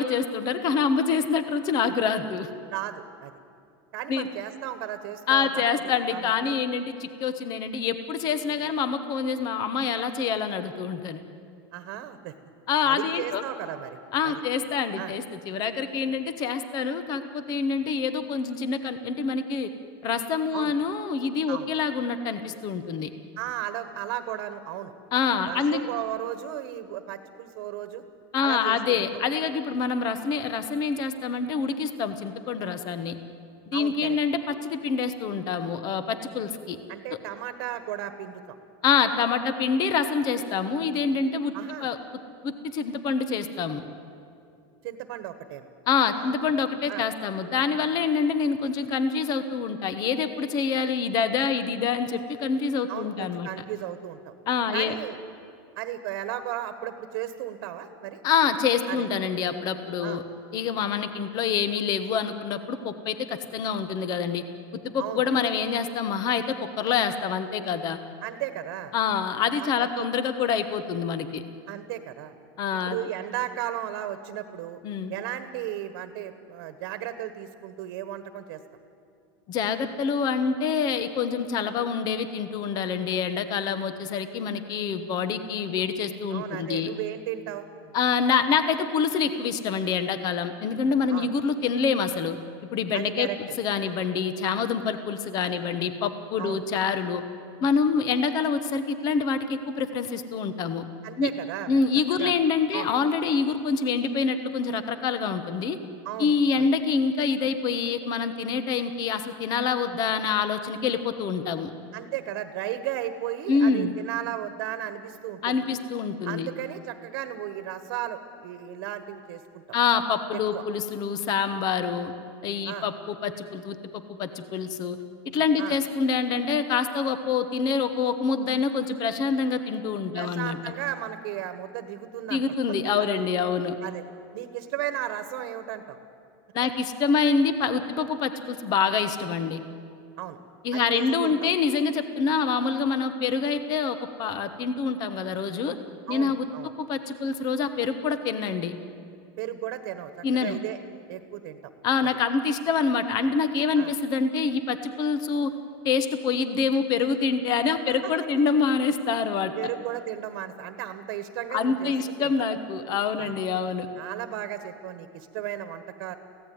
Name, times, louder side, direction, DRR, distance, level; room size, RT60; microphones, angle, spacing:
voice 1, 0.0-2.5 4.1-4.3 5.3-11.2 12.7-13.4 14.1-19.7 20.0-23.1 25.1-25.8 28.3-33.2 33.7-36.8 38.8-41.5 41.8-42.0 42.4-43.8 45.9-53.5 54.5-55.0 58.2-60.2 60.5-64.4 64.8-68.0 68.9-71.4 72.6-73.0 74.8-75.1 79.5-86.9 87.9-92.4 92.7-93.3 93.6-97.2 97.6-100.8 101.2-101.3 101.7-105.8 106.2-111.7 113.5-113.9 115.4-116.5 119.7-122.1 122.4-125.0 125.3-130.6 132.3-133.7 136.5-139.6 140.6-145.8 146.1-146.5 146.8-148.7 150.2-150.6 151.8-155.5 155.8-159.7 161.5-163.9, left 6 dB, 30° left, 11 dB, 1.1 m, -26 dB
voice 2, 2.7-3.3 3.9-6.6 11.7-12.3 12.8-14.0 14.2-14.4 15.0-15.1 20.5-20.7 21.5-21.7 23.4-24.9 25.5-28.0 28.4-29.2 33.7-34.2 36.9-38.4 41.5-41.9 44.8-45.7 46.0-46.3 46.9-47.0 52.9-54.3 54.7-55.2 55.7-58.2 58.9-59.1 60.0-60.2 65.0-65.2 68.2-68.9 70.0-70.1 71.7-72.3 72.9-74.8 75.1-78.6 86.3-87.9 91.1-91.3 92.9-93.6 96.4-96.6 101.0-101.8 102.1-102.3 102.7-102.9 106.0-106.7 111.9-115.6 116.2-119.6 120.3-120.6 122.6-122.9 125.6-125.8 130.1-132.4 133.8-134.0 134.3-136.0 140.2-140.4 140.7-141.5 146.1-146.7 149.4-150.8 151.1-151.6 152.0-152.1 153.7-153.9 157.9-158.1 159.6-162.3 163.2-163.3 163.9-166.2, right 12 dB, 60° right, 10 dB, 1.3 m, -35 dB
24.5 x 16.5 x 9.4 m, 2.4 s
supercardioid pair, 170°, 13 cm